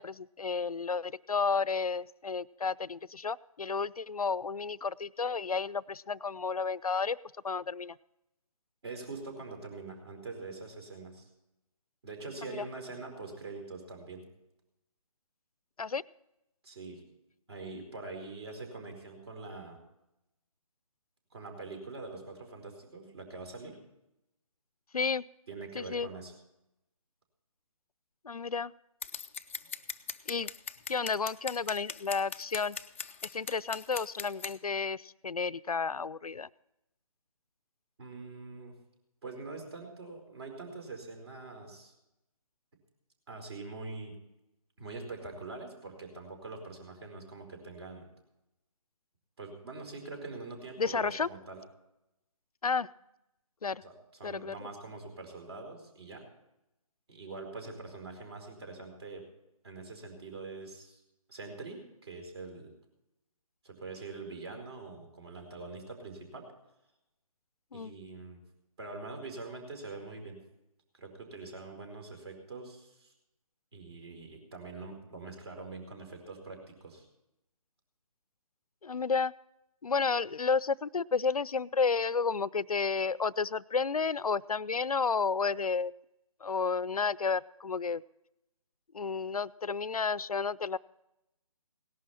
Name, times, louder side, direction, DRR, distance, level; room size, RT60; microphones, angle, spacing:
voice 1, 0.0-7.2 7.4-8.0 12.5-12.6 15.8-16.0 24.9-25.2 25.7-26.1 28.2-28.7 30.3-30.5 30.9-32.8 33.3-36.5 50.8-51.3 52.6-52.9 53.6-53.8 54.2-54.5 67.7-67.9 78.8-79.3 79.8-85.9 86.4-88.0 88.9-90.8, left 5 dB, 80° left, 21 dB, 0.5 m, -31 dB
voice 2, 8.8-11.3 12.0-14.2 16.6-17.0 17.5-19.8 21.3-23.8 25.5-26.3 38.0-38.7 39.2-41.9 43.3-44.2 44.8-48.1 49.4-51.6 53.8-56.2 57.1-59.2 59.6-61.0 61.3-62.7 63.6-66.5 67.7-68.4 68.8-70.4 70.9-73.1 73.7-77.0, right 3 dB, 45° right, 4 dB, 4.6 m, -44 dB
Scissors, 29.0-34.5, left 6 dB, 20° left, 0.4 m, -40 dB
18.0 x 11.5 x 4.3 m, 0.88 s
figure-of-eight pair, 145°, 19 cm